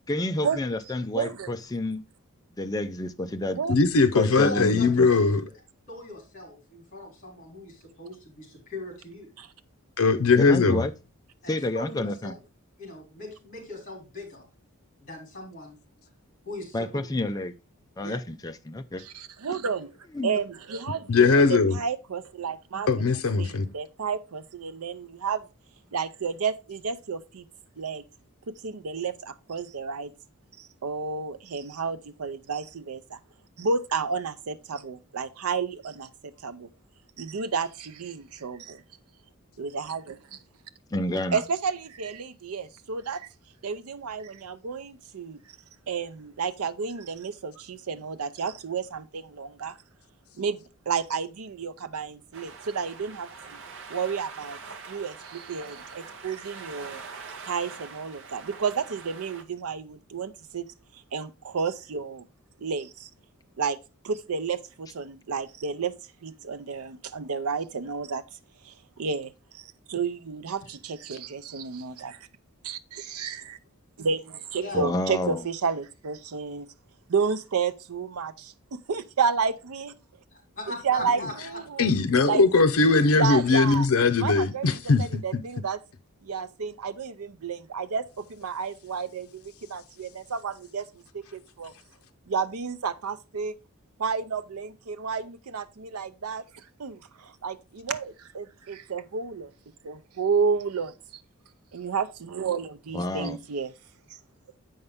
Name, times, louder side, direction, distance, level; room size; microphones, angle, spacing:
voice 1, 0.1-2.0 2.6-3.6 4.2-5.1 10.4-10.9 11.5-12.4 16.7-17.5 18.0-19.0 20.1-20.3 40.9-41.4 74.7-75.4 102.9-103.4, left 1 dB, 15° left, 0.4 m, -29 dB
voice 2, 1.1-1.6 3.5-3.8 9.4-9.5 19.0-19.9 20.2-22.9 23.4-25.4 25.9-27.4 27.8-28.0 28.5-30.1 30.6-33.2 33.6-36.7 37.2-38.8 39.6-40.4 41.3-43.3 43.6-45.4 45.9-49.8 50.4-50.6 50.9-53.6 53.9-54.6 54.9-57.0 57.4-60.7 60.9-62.2 62.6-63.1 63.6-63.8 64.0-65.9 66.2-68.2 68.6-72.3 72.6-73.6 74.0-76.7 77.1-79.9 80.7-81.2 81.5-81.9 82.2-82.4 83.1-83.9 84.2-84.7 85.0-85.8 86.2-91.7 92.3-93.5 94.0-99.5 99.8-100.9 101.7-103.7, right 5 dB, 85° right, 0.6 m, -31 dB
voice 3, 3.7-5.4 10.0-10.8 21.1-21.8 22.9-23.7 81.8-85.4, left 4 dB, 75° left, 0.6 m, -20 dB
voice 4, 4.4-5.4 5.9-9.3 11.4-12.3 12.8-14.4 15.0-15.8 16.4-16.9 18.0-18.2 74.6-74.8 80.3-81.9 102.9-103.0, left 1 dB, 35° left, 3.7 m, -40 dB
sound 1, 52.3-59.4, right 5 dB, 60° right, 0.9 m, -43 dB
7.8 x 5.4 x 3.5 m
head